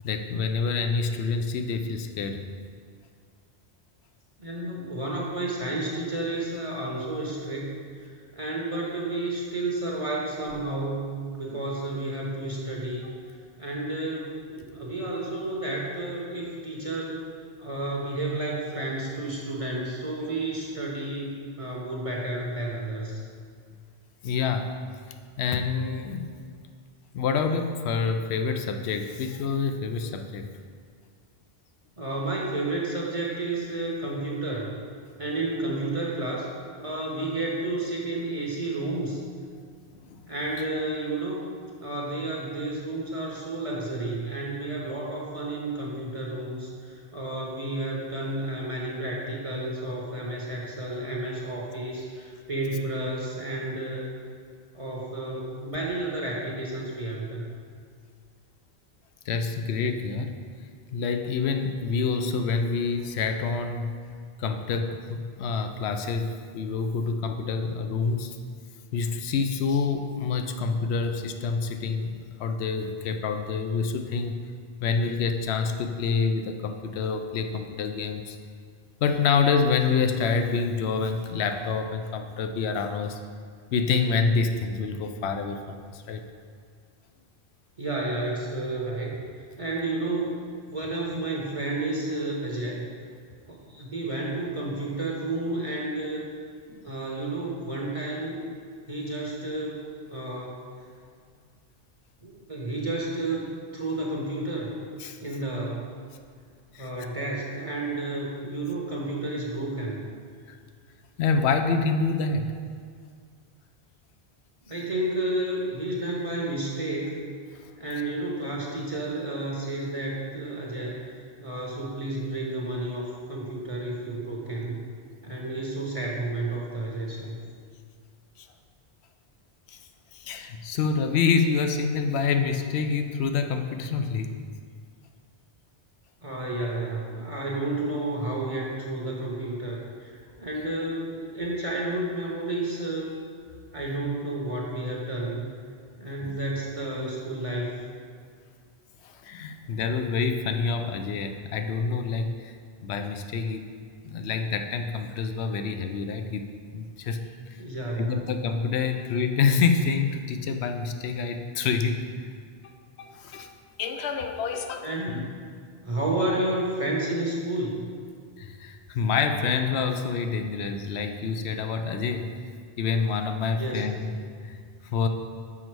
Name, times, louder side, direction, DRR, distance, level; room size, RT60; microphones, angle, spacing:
voice 1, 0.0-2.4 13.0-13.1 24.2-24.8 25.4-26.4 27.1-30.5 40.1-40.2 59.3-60.3 60.9-64.0 64.4-68.3 68.9-74.4 74.8-78.4 79.0-83.2 83.7-86.2 96.7-96.8 105.0-105.2 106.7-106.9 110.5-110.6 111.2-112.5 128.4-128.5 129.7-129.8 130.1-134.4 146.2-146.3 149.0-152.5 152.8-153.7 154.0-156.5 156.7-157.3 158.0-162.4 162.6-162.7 163.0-163.5 163.8-165.3 168.4-172.3 172.8-174.1 174.5-174.6 174.9-175.1, left 5 dB, 80° left, 7 dB, 0.8 m, -27 dB
voice 2, 4.4-17.2 17.6-23.2 32.0-34.7 35.2-36.5 36.8-39.2 40.3-41.4 41.8-54.1 54.7-57.5 87.8-89.2 89.6-90.4 90.7-92.9 93.5-96.2 96.8-98.4 98.9-99.8 100.1-100.6 102.2-104.8 105.2-105.9 106.8-110.0 114.7-117.2 117.8-124.8 125.2-127.4 136.2-143.2 143.7-145.4 146.0-147.8 157.6-158.4 164.8-165.2 165.8-167.9 173.6-174.0, right 2 dB, 35° right, -3 dB, 0.8 m, -31 dB
6.0 x 5.2 x 4.6 m, 2.1 s
omnidirectional pair, 1.1 m